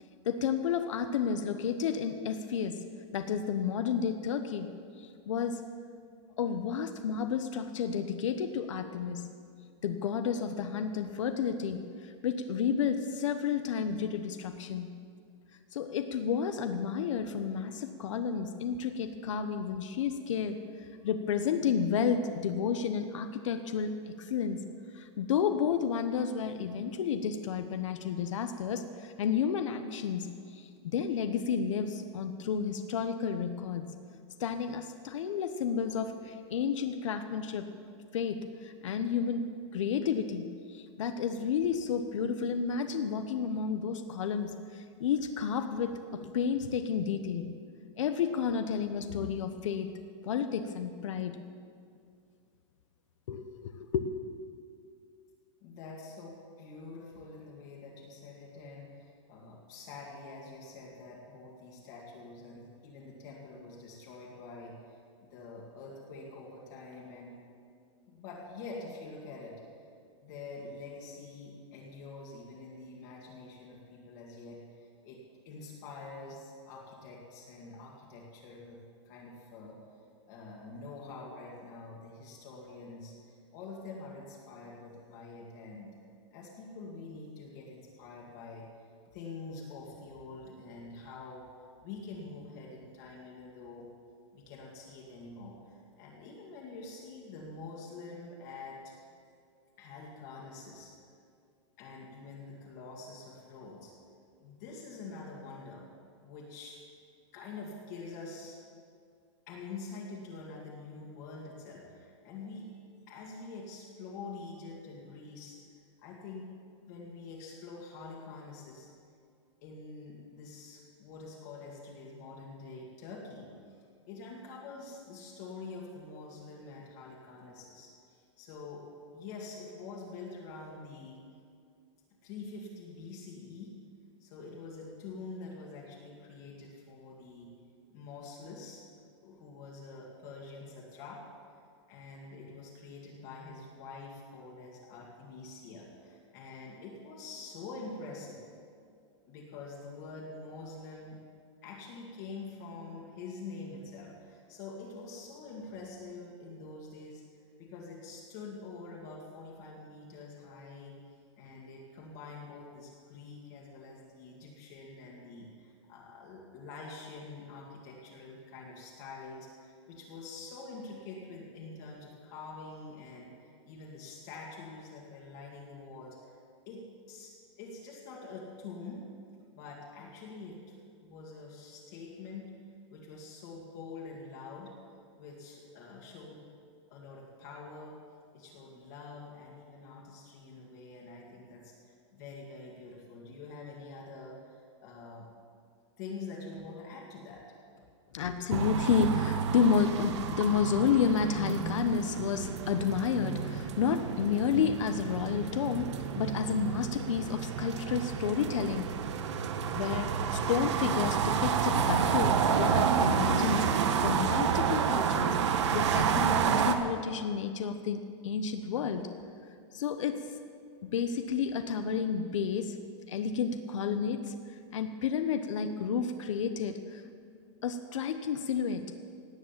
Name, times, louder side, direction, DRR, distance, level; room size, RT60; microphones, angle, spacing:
voice 1, 0.2-2.8 3.1-4.7 5.0-5.6 6.4-9.2 9.8-14.9 15.7-24.6 24.9-30.3 30.5-33.9 34.4-37.7 38.1-47.5 48.0-49.9 50.2-51.4 53.3-54.1 198.1-208.9 209.7-213.6 214.0-219.1 219.7-220.3 220.8-222.8 223.1-227.0 227.6-228.8, left 7 dB, 85° left, 8 dB, 1.0 m, -31 dB
voice 2, 55.6-67.4 68.1-69.6 70.2-75.2 75.4-79.8 80.3-86.0 86.3-88.7 89.1-91.5 91.8-93.9 94.3-99.0 99.8-101.0 101.8-103.9 104.4-105.9 106.2-106.8 107.3-108.6 109.5-112.7 113.1-115.6 116.0-118.9 119.6-123.8 124.1-131.2 132.2-133.8 134.2-137.6 137.9-138.8 139.2-141.3 141.9-148.4 149.2-151.2 151.6-157.2 157.6-161.0 161.4-176.3 176.7-179.1 179.5-182.5 182.9-184.8 185.2-186.5 186.9-188.0 188.3-195.3 196.0-197.5, left 3 dB, 35° left, -2 dB, 2.0 m, -46 dB
sound 1, 198.5-216.8, right 7 dB, 70° right, 1.2 m, -30 dB
17.5 x 8.9 x 7.5 m, 2.3 s
supercardioid pair, 175°, 16 cm